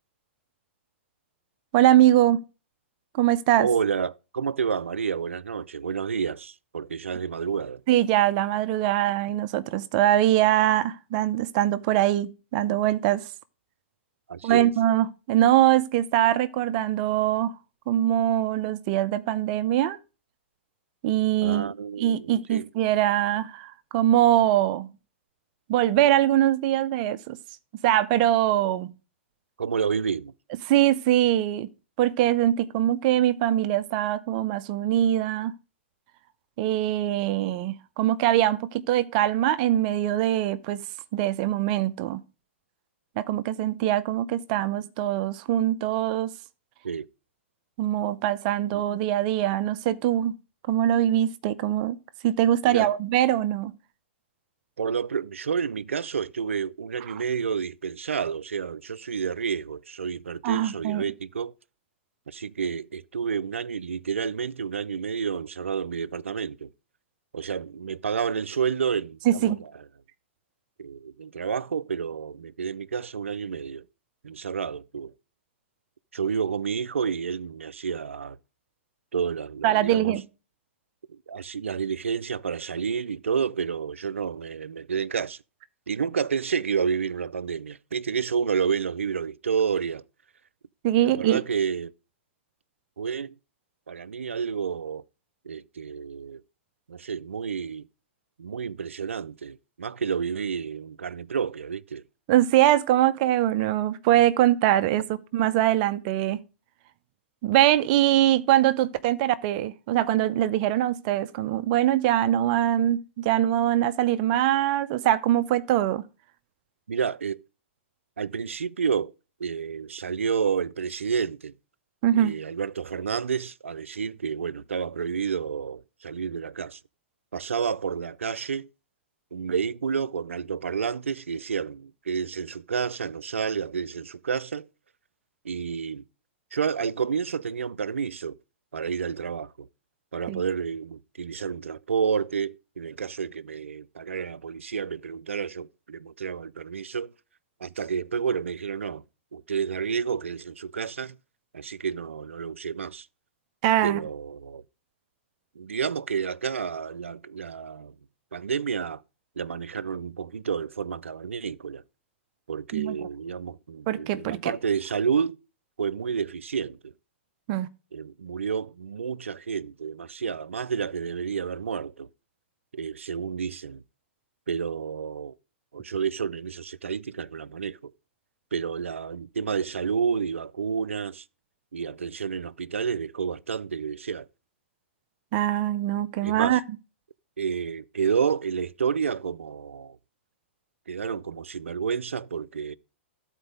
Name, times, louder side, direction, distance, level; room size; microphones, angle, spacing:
voice 1, 1.7-2.4 3.1-3.7 7.9-13.2 14.4-17.5 17.9-20.0 21.0-21.7 22.0-24.9 25.7-27.4 27.8-28.9 30.7-31.7 32.0-35.5 36.6-40.8 41.1-42.2 43.2-46.3 47.8-50.3 50.7-52.0 52.2-53.7 60.4-61.0 69.3-69.6 79.6-80.2 90.8-91.4 102.3-106.4 107.4-116.0 122.0-122.3 140.3-140.4 153.6-154.0 162.7-163.0 163.9-164.5 167.5-167.7 185.3-186.6, right 13 dB, 45° right, 0.6 m, -22 dB
voice 2, 3.6-7.8 14.3-14.7 21.4-22.7 29.6-30.3 46.8-47.1 48.7-48.8 52.6-52.9 54.8-61.5 62.3-66.7 67.3-69.8 70.8-73.8 74.2-75.1 76.1-78.4 79.1-80.1 81.1-85.4 85.9-90.0 91.0-91.9 93.0-93.3 93.9-95.0 95.4-96.4 96.9-97.9 98.4-102.0 116.9-117.4 118.2-119.1 119.4-121.5 122.1-126.8 127.3-128.7 129.3-134.7 135.4-136.0 136.5-138.4 138.7-139.7 140.1-147.1 147.6-149.0 149.3-151.2 151.5-153.1 153.8-154.6 155.6-157.9 158.3-159.0 159.4-161.8 162.5-165.4 165.8-166.9 167.9-172.1 172.7-173.8 174.5-175.3 175.7-177.9 178.5-181.2 181.7-184.3 186.2-186.6 187.4-190.0 190.9-192.7, right 6 dB, 90° right, 0.4 m, -30 dB
13.0 x 4.5 x 5.0 m
hypercardioid pair, 125°, 7 cm